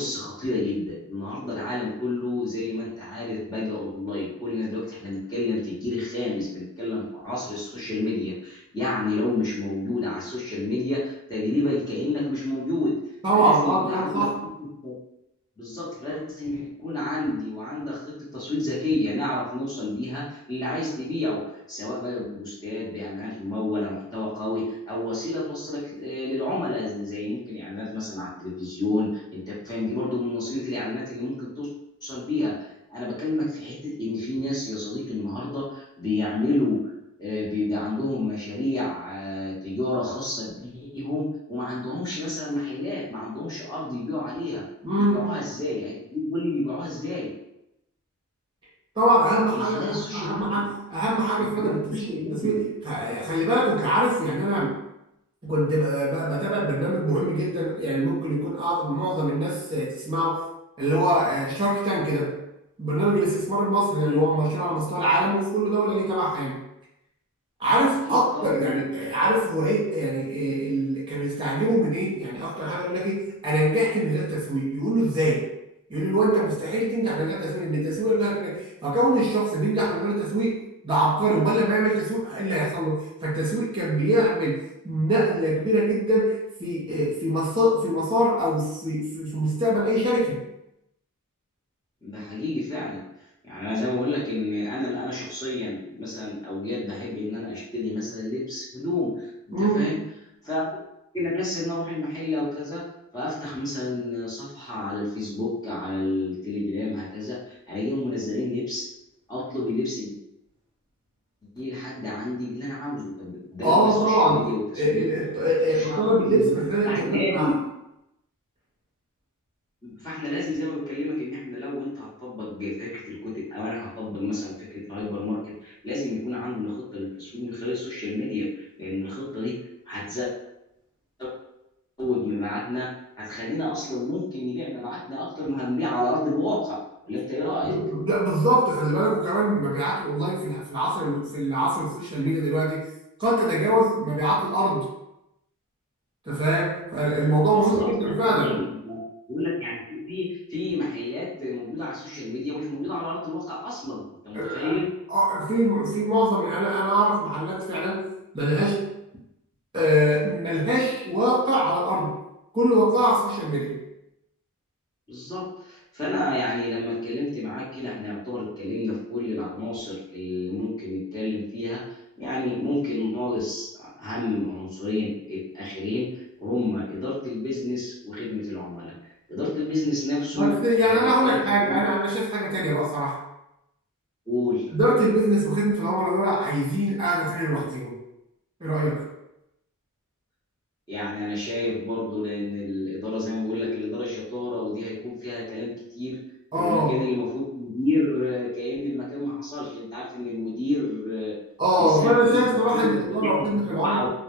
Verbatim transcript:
بُص خطيرة جدًا، النهارده العالم كله زي ما أنت عارف بقى أونلاين، كلنا دلوقتي إحنا بنتكلم في الجيل الخامس، بنتكلم في عصر السوشيال ميديا، يعني لو مش موجود على السوشيال ميديا تقريبًا كأنك مش موجود، طبعًا، فلازم آه، يكون كلام عندك صح. خطة بالضبط، فلازم يكون عندي وعندك خطة تسويق ذكية نعرف نوصل بيها للي عايز تبيعه، سواء بقى ببوستات، بإعلانات ممولة، محتوى قوي، أو وسيلة توصّلك آآ للعملا ز زي ممكن إعلانات مثلًا على التلفزيون، أنت فاهم، دي برضه من وسيلة الإعلانات اللي ممكن توصل بيها. أنا باكلمك في حتة إن في ناس يا صديقي النهارده بيعملوا آآ بيبقى عندهم مشاريع آه، تجارة خاصة بيهم وما عندهمش مثلًا محلات، ما عندهمش أرض يبيعوا عليها. إمم. بيبيعوها إزاي؟ يعني قُل لي بيبيعوها إزاي؟ طبعًا أهم من حاجة خلال أهم السوشيال أهم حاجة ميديا، أهم حاجة من في خلال حاجة التسويق السوشيال ميديا. التسويق خ خلّي بالك أنت عارف يعني أنا كنت ب ب باتابع برنامج مهم جدًا، يعني ممكن يكون أعظم معظم الناس تسمعه، اللي هو آآ Shark Tank ده، برنامج الاستثمار المصري ده اللي هو مشهور على مستوى العالم وفي كل دولة ليه تبعها يعني. عارف أكيد أكتر طبعًا. يعني آآ عارف هو إيه يعني آآ ال كانوا يستعجبوا من إيه، يعني أكتر حاجة يقول لك إيه، أنا نجحت من غير تسويق، يقول له إزاي؟ يقول له: "هو أنت مستحيل تنجح من غير تسويق، إن التسويق اللي بيقول لك". فكون الشخص بينجح من غير تسويق ده عبقري، أومال لما يعمل تسويق إيه اللي هيحصل له؟ فالتسويق كان بيعمل نقلة كبيرة جدًا في آآ في مسا في مسار أو في في في مستقبل أي شركة. ده حقيقي فعلًا، يعني أنا زي ما باقول لك إن أنا أنا شخصيًا مثلًا أوقات باحب إن أنا أشتري مثلًا لبس، هدوم، أنت إمم. فاهم؟ فممكن أكسل إن أنا أروح المحل أو كذا، فأفتح مثلًا صفحة على الفيسبوك، على التليجرام هكذا، ألاقيهم منزّلين لبس، أطلب اللبس ييجي لحد عندي باللي أنا عاوزه. طب ده لولا آه السوشيال طبعًا. ميديا آآ والتسويق ال الط آآ مش هاعرف طلب أعمل اللبس ده، من خلال فإحنا الإنترنت لازم بقى. فاحنا لازم زي ما باكلمك ان احنا لو انت هتطبق فكره الكتب او انا هطبق مثلا فكره الهايبر ماركت، لازم يكون عندنا خطه للتسويق من خلال السوشيال ميديا، لان الخطه دي هتزود مبيعاتنا، هتخلينا اصلا ممكن نبيع مبيعاتنا اكتر ما هنبيع على ارض الواقع. ولا انت ايه ب رايك؟ ب لأ بالضبط، خلّي بالك وكمان مبيعات الأونلاين في الع في العصر ال في العصر السوشيال ميديا دلوقتي قد تتجاوز مبيعات الأرض، أنت فاهم؟ فالموضوع مهم بالظبط، جدًا ده فعلًا. حقيقي. بقول لك يعني في في في محلات موجوده على السوشيال ميديا ومش موجوده على ارض الواقع اصلا، انت متخيل؟ آه، في في معظم أنا أنا أعرف محلات فعلًا ما لهاش آآ ما لهاش واقع على الأرض، كل واقعها على السوشيال ميديا. بالضبط. فأنا يعني لمّا اتكلّمت معاك كده إحنا يعتبر اتكلّمنا في كل العناصر اللي ممكن نتكلّم فيها، يعني ممكن ناقص أهم عنصرين ات آخرين وهُم إدارة الbusiness وخدمة العملا. إدارة الbusiness نَفْسه بس يعني أنا هاقول لك هيحتاج حاجة، أنا أنا شايف حاجة تانية بقى صراحة، قُل. إدارة الbusiness وخدمة العملا دول عايزين قعدة تانية لوحديهم، إيه رأيك؟ يعني أنا شايف برضه لإن الإدارة زي ما باقول لك الإدارة شطارة ودي هيكون فيها كلام كتير، آه. والمكان اللي ما فيهوش مدير كأن المكان ما حصلش. أنت عارف إن المدير آه، بيساهم فأنا شايف صراحة إن في الإدارة تنجيح وخدمة العملا المشروع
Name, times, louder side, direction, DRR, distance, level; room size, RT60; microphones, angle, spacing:
voice 1, 0.0-12.9 13.3-14.3 14.8-14.9 15.6-21.4 21.7-31.7 32.0-32.5 32.9-36.9 37.2-44.6 45.0-47.3 49.5-50.7 51.4-52.6 64.0-64.2 68.1-68.6 92.0-93.0 93.4-99.3 99.6-100.0 100.4-100.8 101.1-102.8 103.1-108.9 109.3-110.1 111.5-115.1 115.7-116.5 116.8-117.6 119.8-128.5 128.8-129.6 129.9-130.3 131.2-131.3 132.0-136.8 137.0-137.7 147.4-147.9 148.2-149.0 149.3-154.9 165.1-171.8 172.2-176.1 176.4-178.9 179.3-180.6 180.9-181.8 184.3-184.7 190.9-196.2 196.5-201.3 201.8-204.1, left 2 dB, 20° left, -8 dB, 0.8 m, -30 dB
voice 2, 13.2-14.4 44.8-45.5 49.0-54.8 55.4-60.4 60.8-62.4 62.8-66.6 67.6-75.5 75.9-84.6 84.8-90.4 99.5-100.1 113.6-114.5 114.8-117.5 137.6-142.8 143.2-144.8 146.3-148.6 154.3-154.7 155.1-158.9 159.7-162.1 162.5-163.8 180.3-183.2 184.7-187.9 188.6-189.1 196.5-197.0 201.6-204.1, right 1 dB, 20° right, -7 dB, 0.7 m, -23 dB
2.2 x 2.0 x 2.9 m, 0.84 s
head